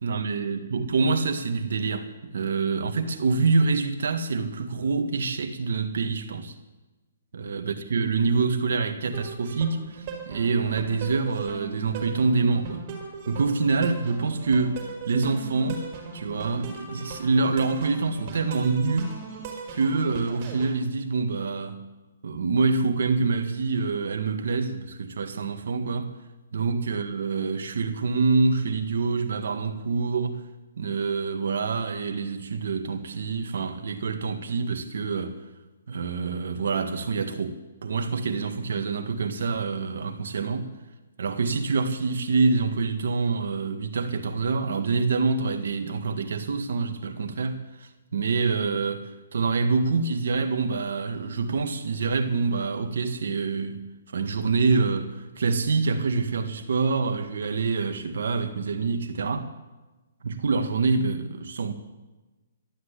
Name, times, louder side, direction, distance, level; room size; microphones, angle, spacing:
voice 1, 0.0-6.5 7.3-12.9 13.3-15.9 16.1-19.2 19.7-21.8 22.2-26.2 26.5-30.4 30.8-35.4 35.9-40.7 41.2-53.8 54.1-59.5 60.2-61.7, right 4 dB, 70° right, 1.8 m, -26 dB
sound 1, 9.0-20.7, right 4 dB, 35° right, 4.8 m, -39 dB
12.5 x 12.5 x 8.4 m
hypercardioid pair, 145°, 0 cm